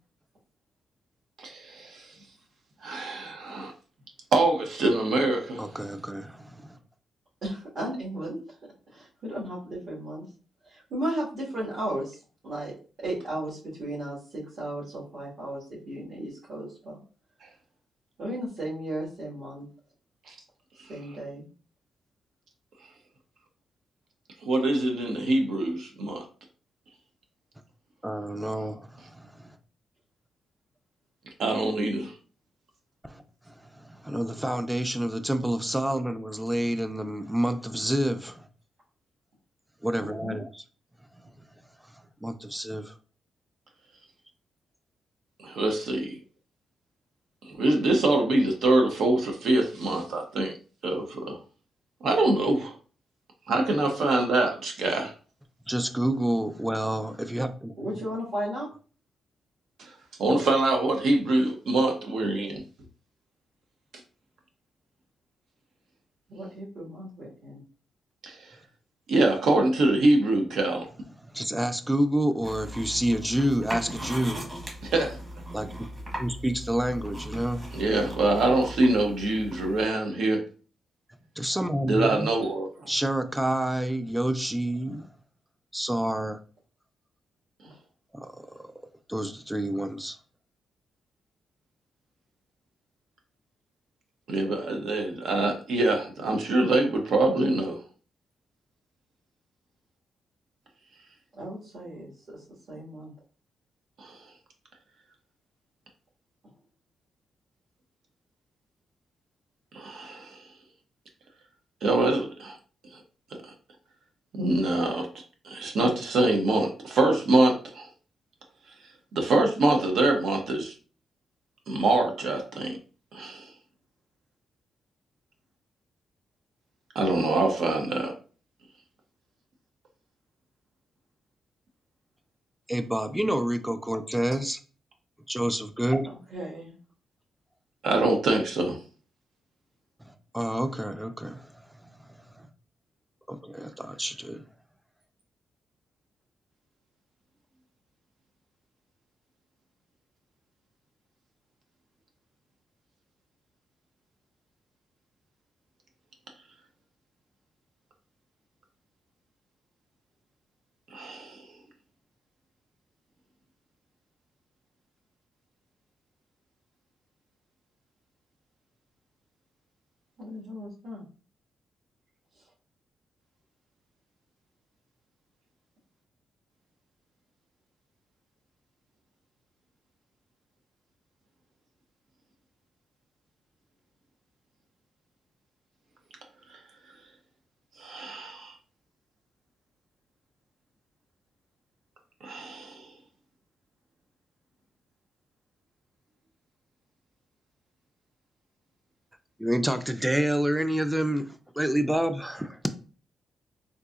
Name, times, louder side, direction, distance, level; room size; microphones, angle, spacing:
voice 1, 1.4-2.1 2.8-3.7 4.3-5.6 20.3-20.4 24.4-26.2 31.4-32.1 45.4-46.2 47.4-50.5 50.8-51.4 52.0-52.7 53.5-55.1 59.8-59.9 60.2-62.6 68.2-68.5 69.1-70.9 74.8-75.2 77.7-80.4 81.9-82.9 94.3-97.8 104.0-104.2 109.7-110.4 111.8-112.6 114.3-115.1 115.4-117.9 119.1-120.7 121.7-122.8 123.1-123.5 126.9-128.1 137.8-138.8 160.9-161.4 187.8-188.5 192.2-192.9, right 2 dB, 75° right, 0.8 m, -24 dB
voice 2, 5.6-6.8 28.0-29.5 33.0-38.5 39.8-40.6 42.2-42.9 55.7-57.7 71.3-74.5 75.5-75.7 76.2-77.7 81.4-82.3 82.9-85.1 85.7-86.4 88.1-88.5 89.1-90.2 132.7-134.6 135.3-136.1 140.3-141.5 141.8-141.9 142.4-142.5 143.3-144.4 199.4-202.7, right 1 dB, 5° right, 0.4 m, -28 dB
voice 3, 7.4-8.4 8.9-10.3 10.6-12.2 12.4-17.0 18.2-19.6 20.9-21.5 40.0-40.4 57.8-58.7 66.3-67.6 101.4-102.4 102.7-103.1 136.0-136.7 170.2-171.0, right 1 dB, 55° right, 1.8 m, -35 dB
sound 1, 72.4-79.9, equal, 25° right, 1.2 m, -39 dB
3.8 x 2.6 x 2.4 m
cardioid pair, 90°, 0 cm